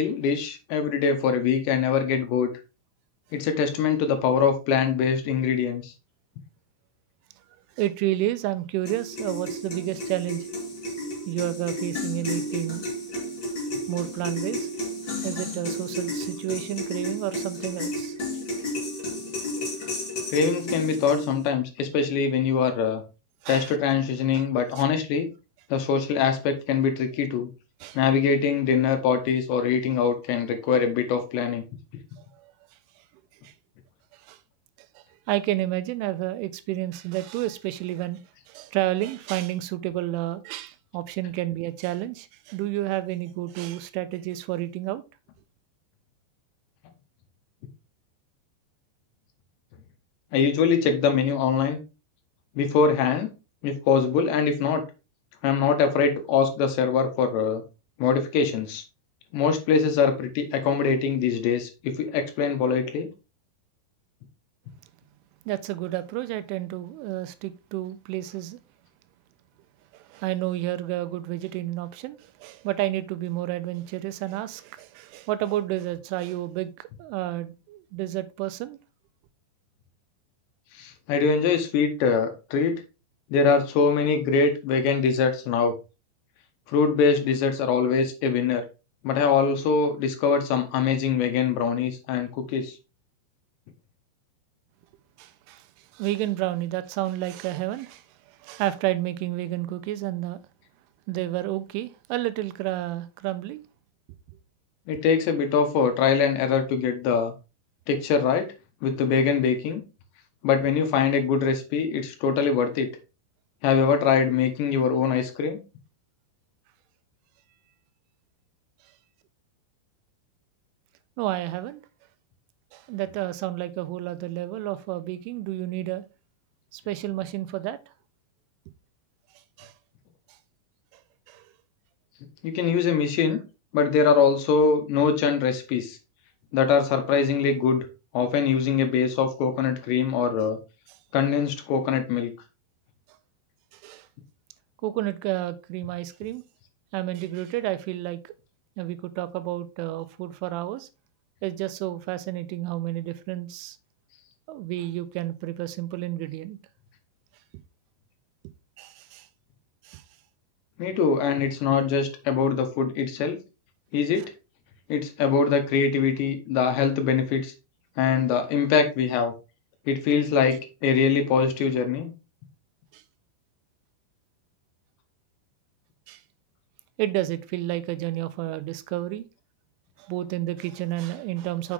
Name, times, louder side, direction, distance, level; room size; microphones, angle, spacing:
voice 1, 0.0-2.5 3.3-5.9 20.3-23.0 23.5-25.3 25.7-27.5 27.9-31.6 50.3-51.8 52.6-53.3 53.6-54.8 55.4-57.6 58.0-58.8 59.3-63.1 80.7-82.7 83.3-85.7 86.7-88.6 89.0-92.7 104.9-107.3 107.9-108.5 108.8-109.8 110.4-112.9 113.6-115.6 132.4-133.4 133.7-136.0 136.5-137.8 138.1-140.6 141.1-142.3 160.8-163.4 163.9-164.3 164.9-167.5 168.0-169.3 169.9-172.1, left 6 dB, 70° left, 3.3 m, -23 dB
voice 2, 7.8-10.5 11.3-12.8 13.9-14.7 15.2-18.2 23.4-23.8 24.3-24.5 24.8-24.9 27.8-28.0 32.3-32.5 33.4-33.5 34.1-34.4 35.0-38.2 38.5-45.0 65.5-68.6 69.9-78.8 95.2-95.7 95.9-98.0 98.4-100.4 101.1-103.6 121.2-121.8 122.7-126.0 126.7-127.8 129.6-129.7 130.9-131.0 131.3-131.5 143.7-144.1 144.8-146.4 146.9-148.3 148.8-150.9 151.4-153.8 154.5-156.6 158.8-159.3 159.8-160.0 164.2-164.3 172.9-173.0 176.1-176.2 177.0-179.3 180.0-181.7, right 15 dB, 90° right, 3.1 m, -30 dB
sound 1, 8.9-21.5, left 1 dB, 35° left, 2.2 m, -32 dB
7.2 x 6.2 x 3.5 m
omnidirectional pair, 5.5 m